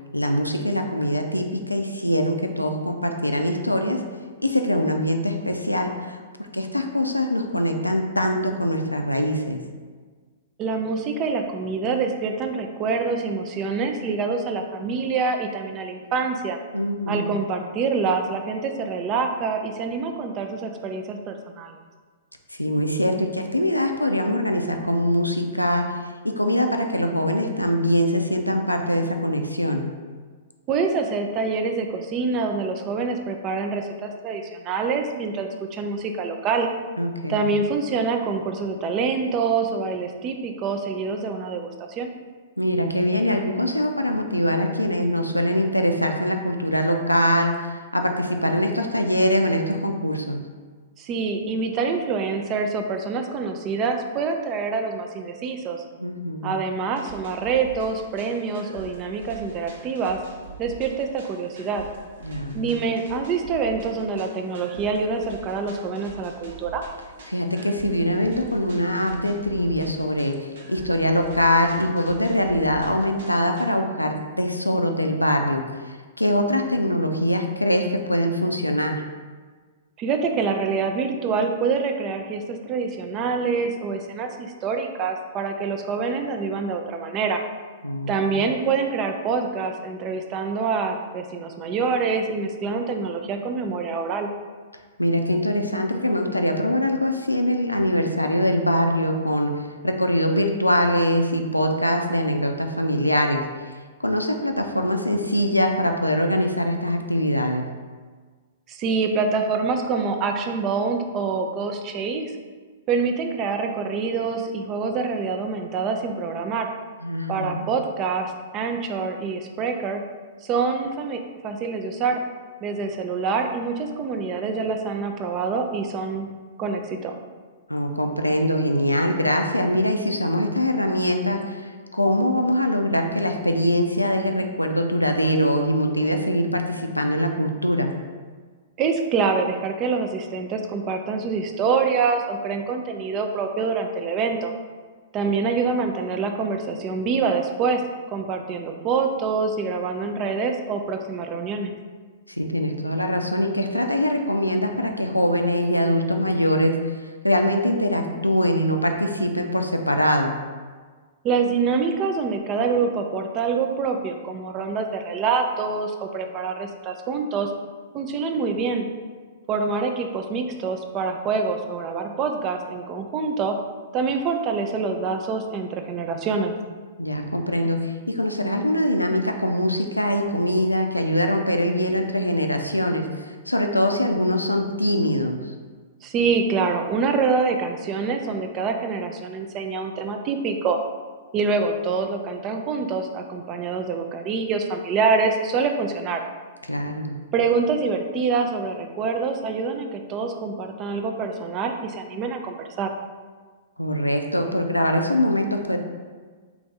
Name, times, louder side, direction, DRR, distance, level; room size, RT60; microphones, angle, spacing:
voice 1, 0.1-4.0 4.4-6.2 6.5-9.6 16.7-17.3 22.6-26.0 26.2-29.9 37.0-37.6 42.6-50.4 56.0-56.6 62.2-62.7 67.3-79.0 87.8-88.3 95.0-99.5 99.8-103.4 104.0-107.7 117.0-117.7 127.7-137.9 152.4-156.8 157.2-160.4 177.0-183.1 183.5-185.4 196.7-197.2 203.8-205.8, equal, 90° left, 4 dB, 0.3 m, -23 dB
voice 2, 10.6-16.6 17.1-21.7 30.7-36.7 37.3-42.1 51.0-55.8 56.4-60.2 60.6-61.9 62.5-66.8 80.0-87.4 88.1-94.3 108.7-112.3 112.9-116.7 117.3-120.0 120.4-122.2 122.6-126.3 126.6-127.2 138.8-144.5 145.1-147.8 148.1-151.7 161.2-167.5 167.9-168.8 169.5-173.6 173.9-176.5 186.0-190.8 191.3-196.2 197.3-202.9, right 4 dB, 30° right, 5 dB, 0.3 m, -26 dB
sound 1, 56.9-73.7, right 3 dB, 60° right, 0.7 m, -44 dB
3.1 x 2.5 x 3.5 m, 1.5 s
figure-of-eight pair, 110°, 0 cm